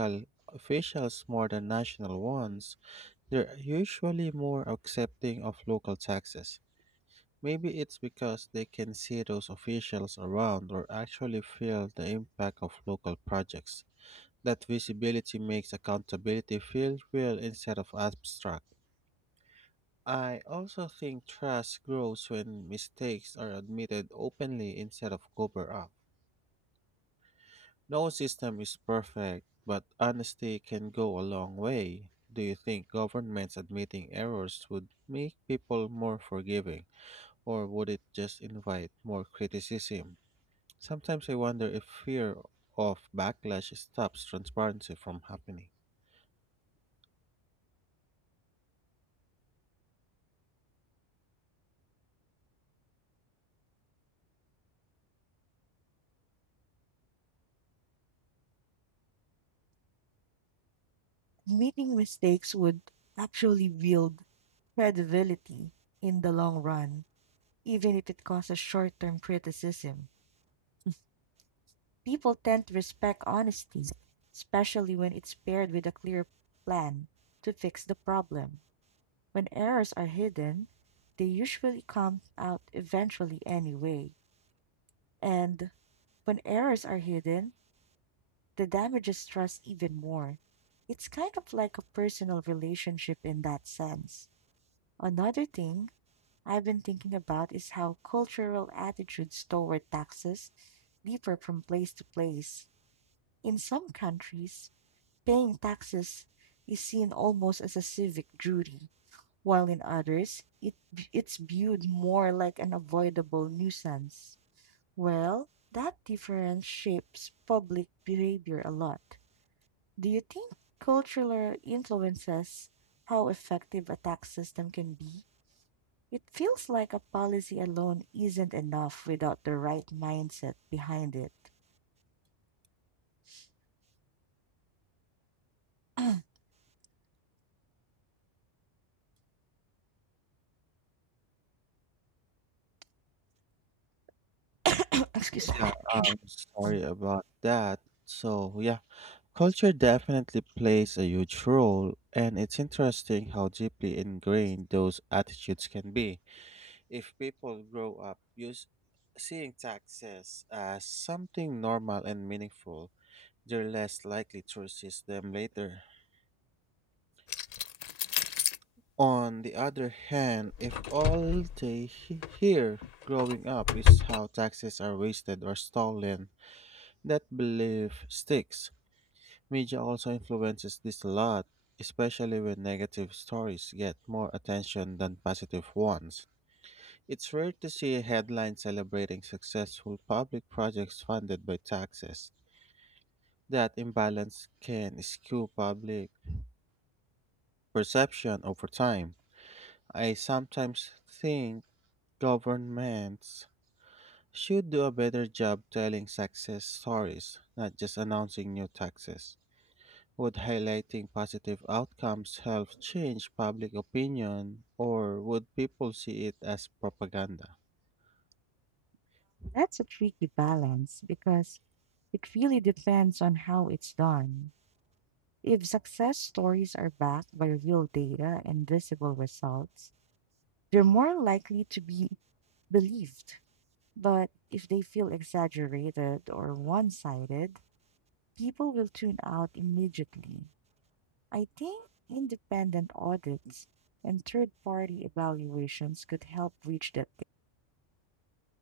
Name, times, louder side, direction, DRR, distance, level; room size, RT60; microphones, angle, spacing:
voice 1, 0.0-6.6 7.1-18.6 19.5-19.7 20.1-25.9 27.4-29.4 29.7-40.1 40.8-42.4 42.8-45.6 145.5-146.2 146.6-147.8 148.1-158.6 159.2-166.0 169.0-178.7 179.2-181.4 181.8-186.2 186.6-192.3 192.8-192.9 193.5-196.4 197.7-201.6 202.2-203.5 203.8-209.3 209.8-217.5 219.4-219.5, right 3 dB, 5° right, 0.7 m, -34 dB
voice 2, 61.5-62.8 63.2-64.2 64.8-65.7 66.0-67.0 67.7-70.1 70.9-71.0 72.1-73.9 74.3-76.2 76.7-77.1 77.4-78.6 79.3-80.7 81.2-84.1 85.2-85.7 86.3-87.5 88.6-90.4 91.0-94.2 95.0-95.9 96.5-100.7 101.0-102.6 103.4-104.7 105.3-106.2 106.7-108.8 109.4-114.3 115.0-115.5 115.7-119.0 120.0-120.5 120.8-122.7 123.1-125.2 126.3-131.3 133.3-133.4 136.0-136.2 144.6-146.1 146.6-146.8 219.5-221.0 221.3-221.6 222.2-224.5 225.4-229.9 230.7-232.1 232.7-233.4 234.0-237.6 238.4-240.5 241.3-243.6 244.0-247.2, right 8 dB, 60° right, 0.8 m, -31 dB
sound 1, 167.3-168.6 170.5-171.7 172.2-172.4 172.8-174.2, left 10 dB, 70° left, 0.3 m, -27 dB
open air
omnidirectional pair, 1.2 m